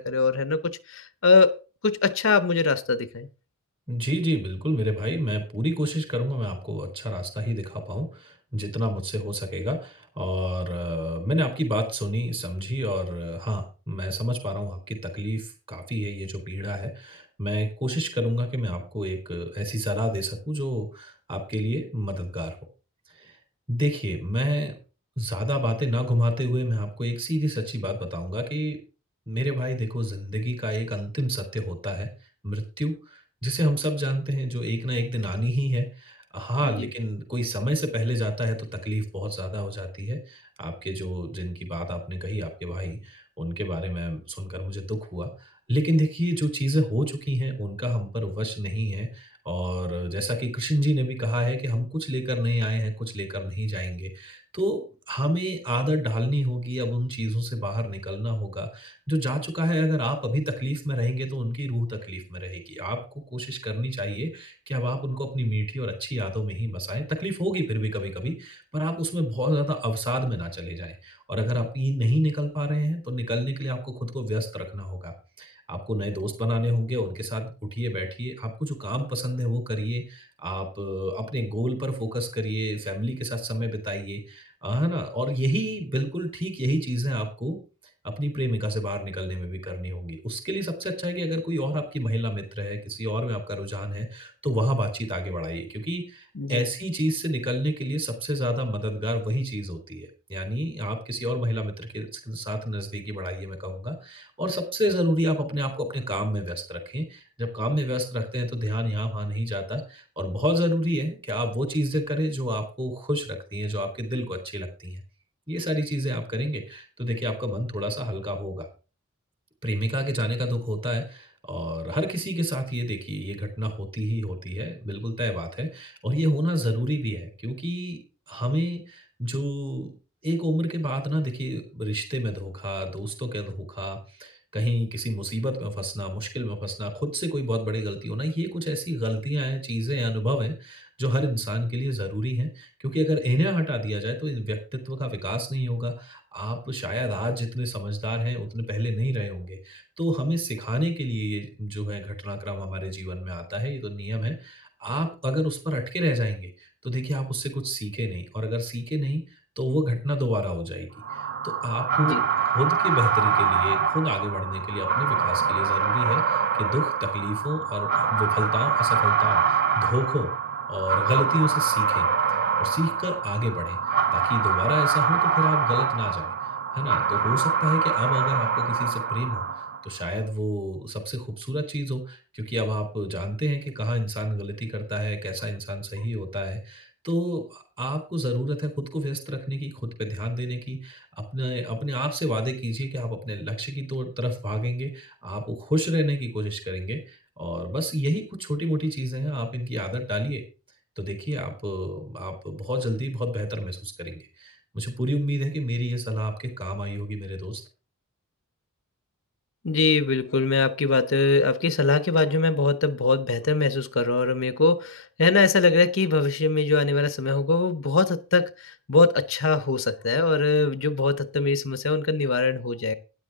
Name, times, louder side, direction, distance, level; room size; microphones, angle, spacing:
voice 1, 0.0-1.6 1.8-3.3 36.6-36.9 96.4-96.6 162.0-162.2 209.6-222.9, left 4 dB, 60° left, 0.8 m, -22 dB
voice 2, 3.9-22.6 23.2-23.4 23.7-24.7 25.2-28.8 29.3-32.1 32.4-54.8 55.1-63.0 63.3-87.6 88.0-115.0 115.5-118.7 119.6-128.0 128.3-129.9 130.2-159.2 159.6-170.3 170.7-200.4 201.0-207.6, equal, 25° right, 3.9 m, -29 dB
sound 1, 161.0-179.9, right 7 dB, 50° right, 0.5 m, -24 dB
13.0 x 10.5 x 3.6 m
head